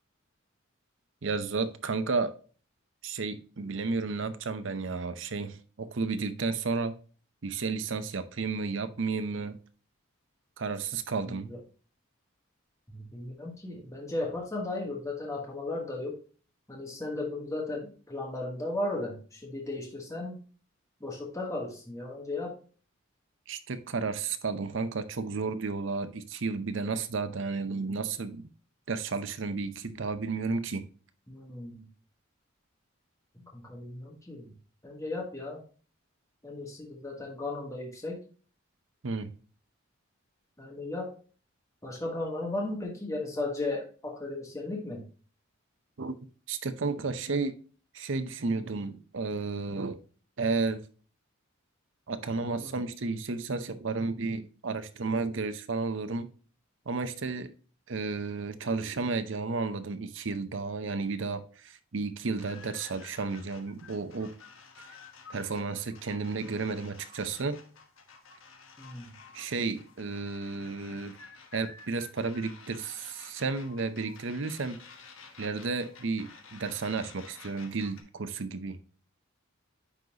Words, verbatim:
Ya Zuhat kanka şey bilemiyorum ne yapacağım ben ya. Şey okulu bitirdikten sonra yüksek lisans yapayım mı yapmayayım mı kararsız kaldım. Bilmiyorum ki. Bence yaparsan daha iyi olur. Zaten atamalar da yok. Hani sen de bunu zaten planlarında vardı. Şimdi değiştirsen boşlukta kalırsın ya. Önce yap. İşte kararsız kaldım kanka, çok zor diyorlar. İki yıl bir de nasıl daha dayanırım, nasıl ders çalışırım bir iki daha bilmiyorum ki. Hmm. Kanka bilmiyorum ki. Bence yap ya. En iyisi zaten kanun da yüksek. Hı. Yani yap. Başka planların var mı peki? Yani sadece akademisyenlik mi? İşte kanka şey şey düşünüyordum. Eee, eğer atanamazsam işte yüksek lisans yaparım, bir araştırma görevlisi falan olurum. Ama işte e, çalışamayacağımı anladım iki yıl daha. Yani bir daha bir iki yıl daha ders çalışamayacağım. O, o performansı kendimde göremedim açıkçası. Hmm. Şey e, eğer biraz para biriktirsem ve biriktirebilirsem ileride bir dershane açmak istiyorum. Dil kursu gibi.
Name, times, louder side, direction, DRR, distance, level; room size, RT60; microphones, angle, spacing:
voice 1, 1.2-2.3 3.0-6.9 7.4-9.6 10.6-11.5 23.5-28.4 28.9-30.9 39.0-39.3 46.0-46.2 46.5-47.6 47.9-50.0 50.4-50.8 52.1-56.3 56.9-57.5 57.9-64.3 64.9-65.0 65.3-67.6 69.3-71.2 71.5-74.8 75.4-78.8, right 4 dB, 65° right, 11 dB, 0.7 m, -32 dB
voice 2, 11.3-11.6 12.9-16.2 16.7-20.4 21.0-22.6 31.3-31.8 33.3-34.5 34.8-35.6 36.4-38.2 40.6-41.1 41.8-45.0 52.6-52.8 68.8-69.1, left 2 dB, 15° left, -1 dB, 1.3 m, -36 dB
sound 1, 62.3-78.0, left 5 dB, 80° left, 1.2 m, -52 dB
9.8 x 4.0 x 2.8 m, 0.39 s
head